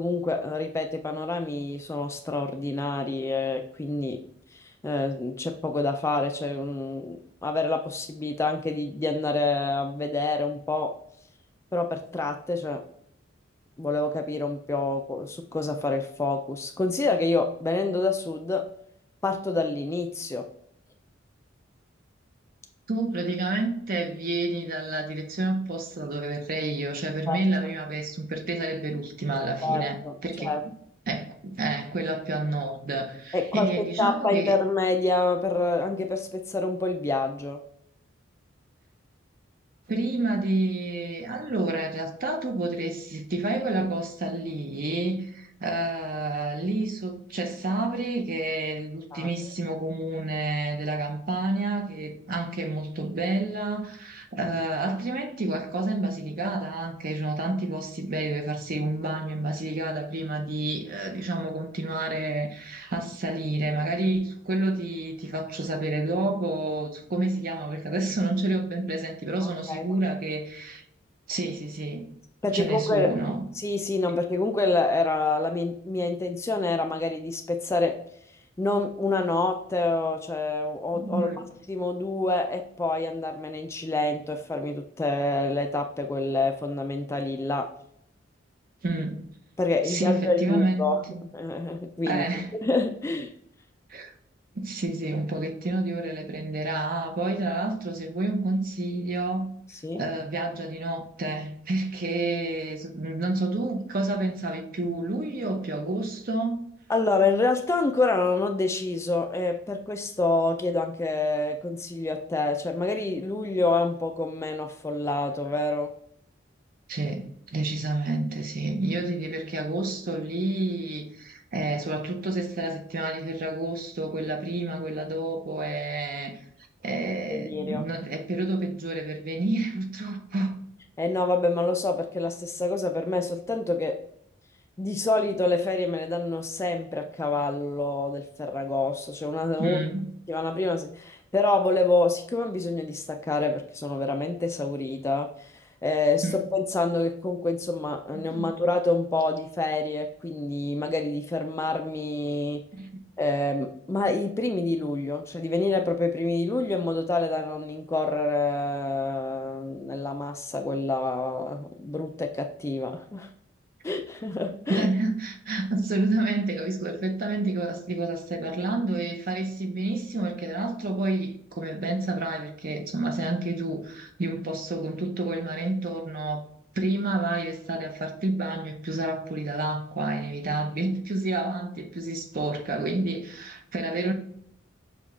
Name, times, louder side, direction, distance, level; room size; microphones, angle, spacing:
voice 1, 0.0-4.2 4.8-10.9 11.7-12.8 13.8-18.7 19.2-20.5 27.3-27.4 29.6-30.1 30.4-30.6 33.3-37.6 49.1-49.3 69.7-69.9 72.4-73.1 73.6-78.0 78.6-81.3 81.7-87.7 89.6-91.0 91.3-92.2 92.5-93.3 99.8-100.0 106.9-115.9 127.3-127.9 131.0-134.0 134.8-139.8 140.3-145.5 145.8-152.6 153.2-163.3 163.8-164.9, left 3 dB, 15° left, 0.3 m, -27 dB
voice 2, 22.9-30.6 31.1-34.5 39.9-70.8 71.3-72.1 72.5-73.4 80.9-81.4 88.8-89.2 89.8-91.2 92.1-92.5 93.9-94.1 94.5-99.5 99.9-106.6 116.9-126.3 126.8-130.5 139.6-140.1 146.2-146.4 148.1-148.4 152.7-152.9 164.7-176.4 176.7-184.1, right 2 dB, 50° right, 0.7 m, -29 dB
6.8 x 2.3 x 3.0 m
head